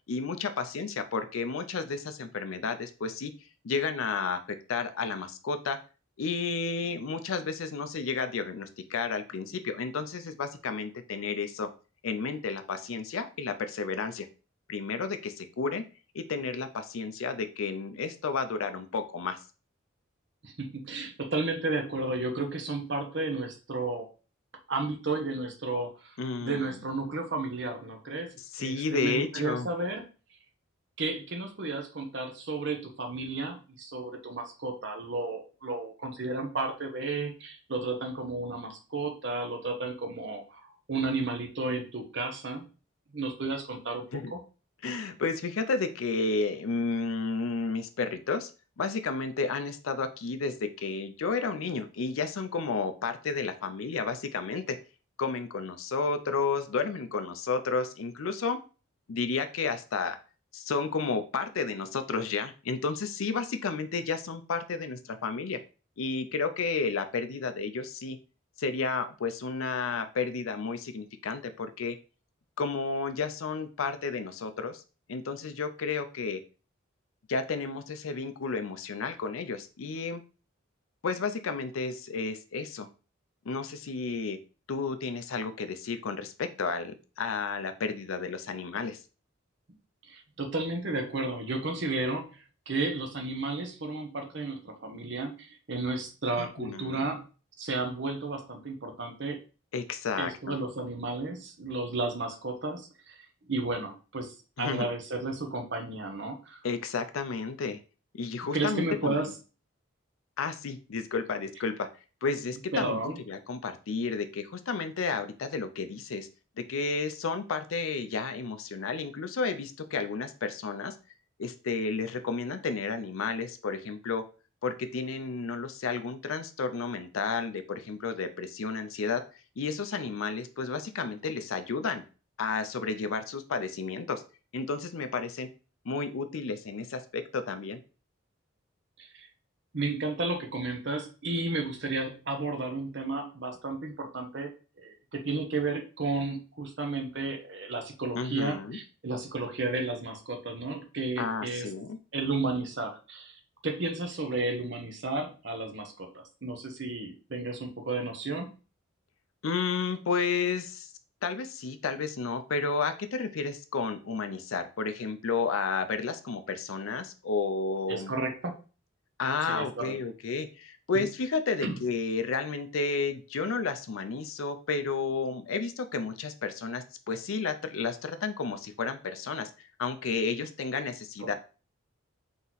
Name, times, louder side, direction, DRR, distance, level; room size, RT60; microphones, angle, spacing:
voice 1, 0.1-3.3 3.6-4.4 4.7-5.8 6.2-11.7 12.0-14.3 14.7-15.8 16.1-19.4 26.2-26.7 28.5-29.7 44.1-44.3 44.8-48.5 48.8-54.8 55.2-58.6 59.1-60.2 60.5-65.6 66.0-68.2 68.6-72.0 72.6-74.8 75.1-76.4 77.3-80.2 81.0-82.9 83.5-84.4 84.7-89.0 96.4-97.1 99.7-100.6 104.6-104.9 106.6-107.8 108.2-109.3 110.4-111.9 112.2-113.0 113.3-116.3 116.7-120.9 121.4-124.2 124.6-129.2 129.6-132.0 132.4-134.2 134.5-135.5 135.9-137.8 148.1-148.8 151.2-152.0 159.4-160.9 161.2-168.1 169.2-181.3, left 4 dB, 85° left, 8 dB, 0.5 m, -32 dB
voice 2, 20.4-24.1 24.7-26.1 26.4-30.0 31.0-42.7 43.1-44.0 44.3-44.4 90.1-92.3 92.7-97.3 97.6-99.4 100.2-106.6 108.5-109.3 112.7-113.2 139.0-139.3 139.7-144.5 144.8-151.7 152.1-158.5 167.9-168.6 169.5-170.0 170.9-171.1 171.6-171.8 181.2-181.3, right 3 dB, 60° right, 5 dB, 0.9 m, -33 dB
4.0 x 3.0 x 3.9 m, 0.34 s
head